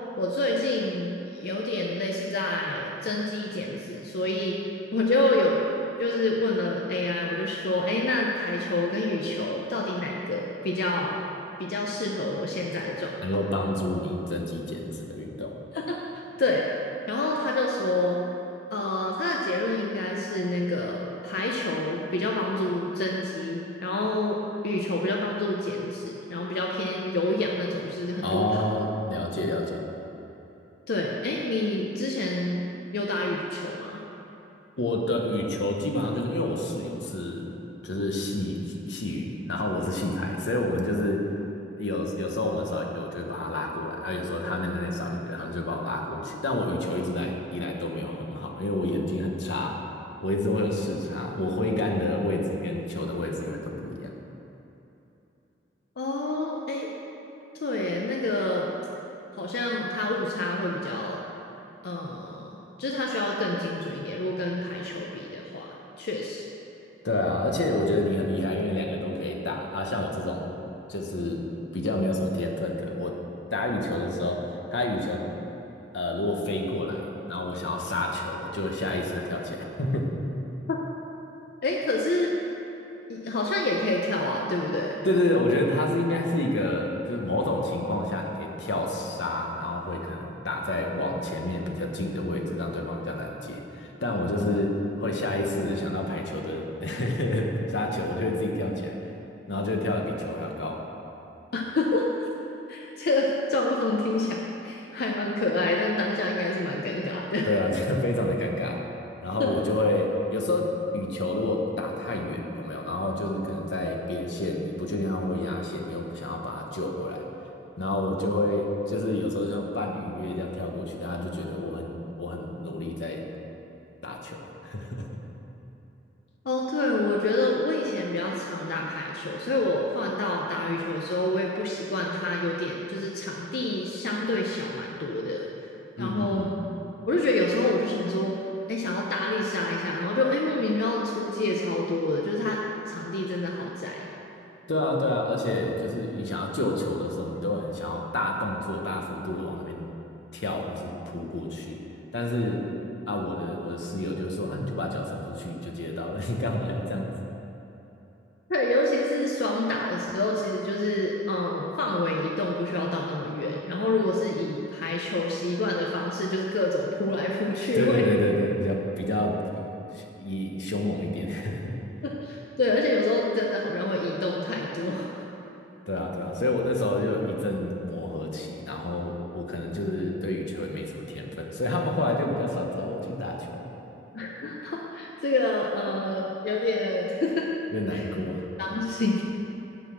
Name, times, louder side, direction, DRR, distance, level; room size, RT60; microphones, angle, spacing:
voice 1, 0.2-5.6 6.0-11.2 11.6-13.2 15.7-16.0 16.4-16.7 17.1-18.2 18.7-28.6 30.9-32.6 32.9-34.0 56.0-56.9 57.6-58.7 59.3-61.2 61.8-62.5 62.8-66.4 80.7-80.8 81.6-82.3 83.1-85.0 101.5-102.1 102.7-107.5 109.4-109.5 126.5-135.5 136.0-136.4 137.1-142.6 142.9-144.2 158.5-168.0 172.0-175.2 184.1-187.5 187.9-188.0 188.6-189.2, left 2 dB, 60° left, -1 dB, 0.6 m, -27 dB
voice 2, 13.2-15.5 28.2-29.8 34.8-37.5 37.8-41.2 41.8-49.8 50.2-54.1 67.0-70.5 70.9-71.4 71.7-73.2 73.5-75.3 75.9-80.1 85.0-99.0 99.5-100.9 107.5-108.8 109.2-117.2 117.8-123.2 124.0-125.1 136.0-136.5 144.7-149.9 150.3-151.8 152.1-152.6 153.1-157.1 167.7-171.7 175.9-183.7 187.7-188.4, left 1 dB, 80° left, 2 dB, 1.0 m, -29 dB
9.1 x 4.0 x 7.3 m, 3.0 s
head